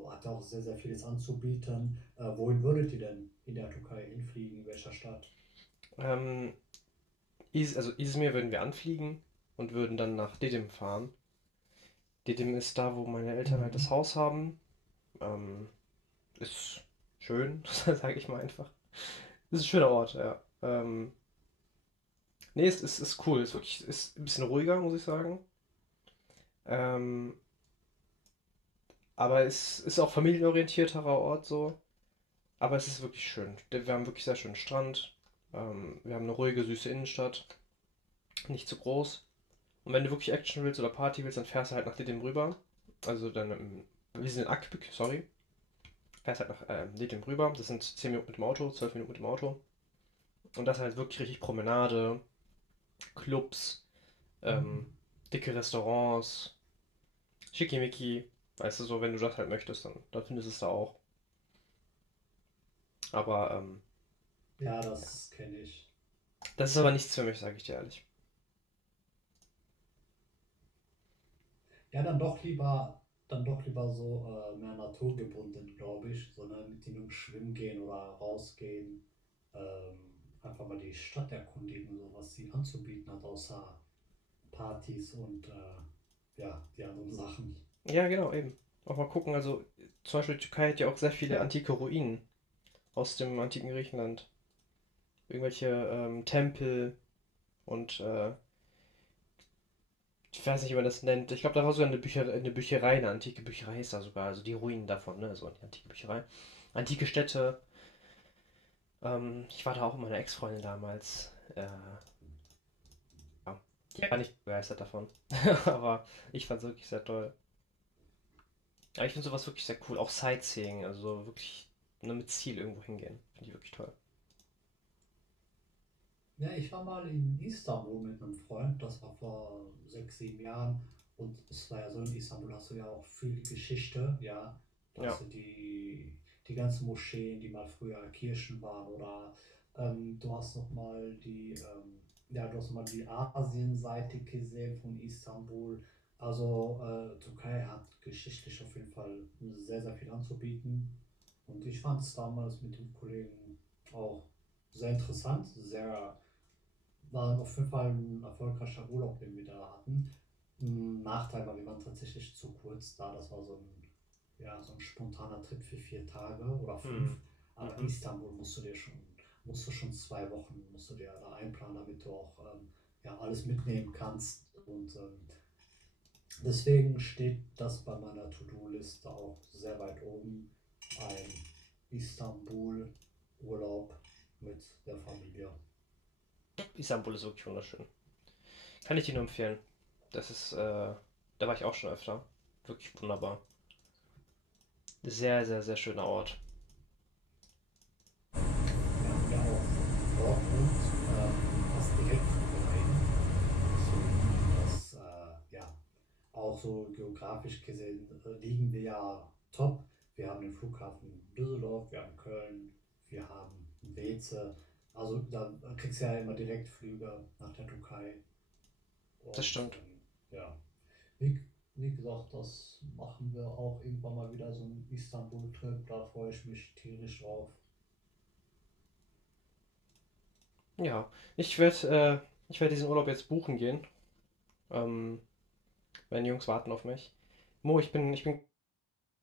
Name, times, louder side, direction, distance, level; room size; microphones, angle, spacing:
voice 1, 0.0-5.3 13.4-13.9 54.4-54.8 64.6-65.9 71.7-73.0 73.3-79.0 79.5-80.1 80.4-83.8 84.5-85.9 86.4-87.6 112.2-112.3 126.4-130.9 131.2-134.6 134.9-142.0 142.3-151.0 151.5-153.5 153.9-154.2 154.7-156.2 157.1-160.2 160.6-163.8 164.4-167.2 167.6-172.7 173.0-174.4 174.7-175.4 176.3-180.5 180.8-182.9 183.4-185.6 199.0-203.1 203.7-205.7 206.3-209.8 210.2-212.7 213.1-214.7 214.9-218.2 219.2-219.8 220.3-220.6 220.9-221.4 221.7-227.5, right 2 dB, 10° right, 1.6 m, -40 dB
voice 2, 6.0-6.5 7.5-9.2 9.6-11.1 11.8-11.9 12.3-14.5 15.2-15.7 16.4-16.8 17.2-20.4 20.6-21.1 22.6-25.4 26.7-27.3 29.2-31.7 32.6-35.1 35.5-37.4 38.4-39.2 39.9-42.6 43.0-43.8 44.1-45.2 46.2-49.6 50.5-52.2 53.2-53.7 54.4-54.8 55.3-56.5 57.5-58.2 58.6-60.9 63.1-63.8 66.6-68.0 87.9-88.5 88.9-89.6 90.0-92.2 93.0-94.2 95.3-96.9 97.7-98.4 100.3-105.5 105.9-108.1 109.0-112.0 113.5-113.6 113.9-117.3 118.9-121.6 122.0-123.9 135.0-135.2 166.8-167.1 167.6-167.9 186.7-187.8 188.4-189.6 190.1-191.0 191.4-192.2 192.6-193.4 195.0-196.3 219.3-219.7 230.8-232.2 232.5-233.8 234.7-235.2 236.1-237.1 237.6-238.3, left 2 dB, 15° left, 0.4 m, -34 dB
sound 1, 198.3-204.8, left 1 dB, 80° left, 1.3 m, -30 dB
4.5 x 2.3 x 2.5 m
wide cardioid pair, 70°, 49 cm